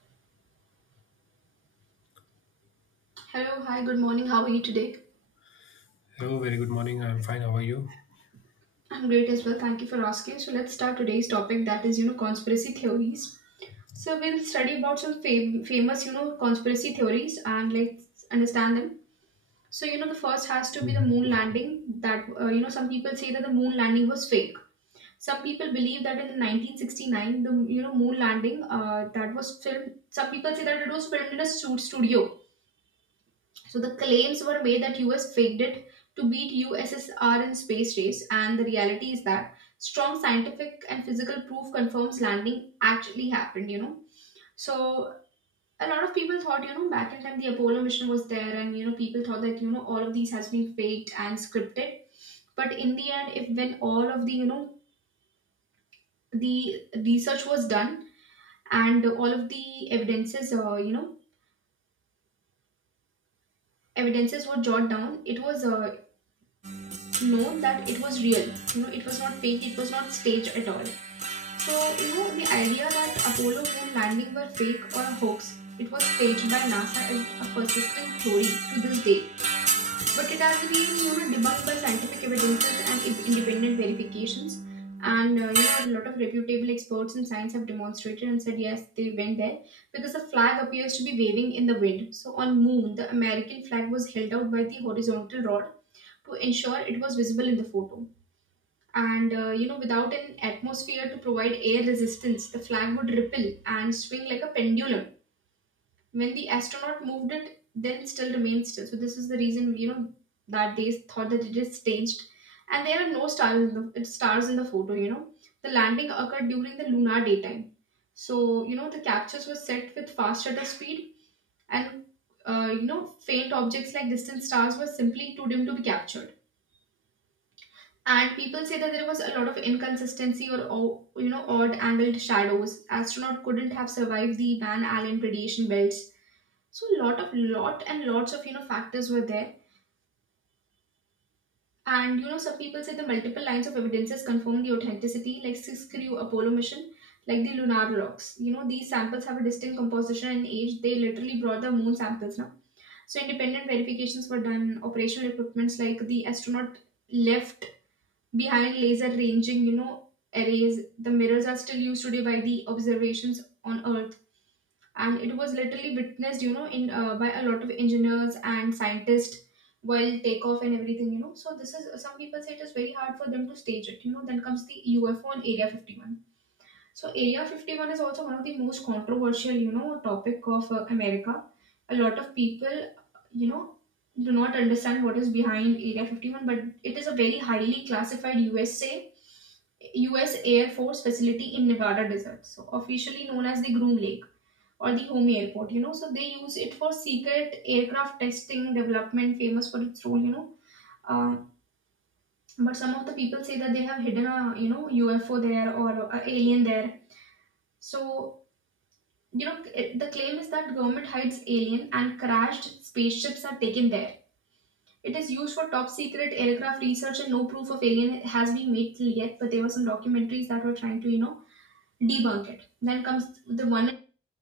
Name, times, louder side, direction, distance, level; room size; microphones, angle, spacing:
voice 1, 3.2-5.0 7.9-8.0 8.9-13.7 14.0-18.0 18.3-19.0 19.7-24.6 25.0-32.3 33.6-35.8 36.2-39.5 39.8-44.3 44.6-45.2 45.8-54.7 56.3-58.0 58.5-61.1 64.0-66.0 67.2-70.9 71.3-79.3 80.2-84.6 85.0-98.1 98.9-105.1 106.1-110.1 110.5-115.3 115.6-117.7 118.2-121.1 121.7-122.0 122.4-126.3 127.8-136.1 136.7-139.6 141.9-152.6 152.8-156.8 157.1-157.7 158.3-160.0 160.3-164.1 164.9-169.4 169.8-176.2 177.0-181.5 181.9-182.9 183.3-183.7 184.2-189.4 189.8-194.2 194.8-201.5 202.6-207.2 207.8-208.4 209.3-214.2 215.0-221.4 222.0-223.9, right 4 dB, 75° right, 0.7 m, -27 dB
voice 2, 6.2-8.0 13.9-14.0 20.8-21.1, left 8 dB, 75° left, 0.5 m, -29 dB
Japan Taishogoto Amateur Improvisation, 66.6-85.9, right 4 dB, 35° right, 0.4 m, -31 dB
6.3 x 3.6 x 5.4 m
wide cardioid pair, 75°, 20 cm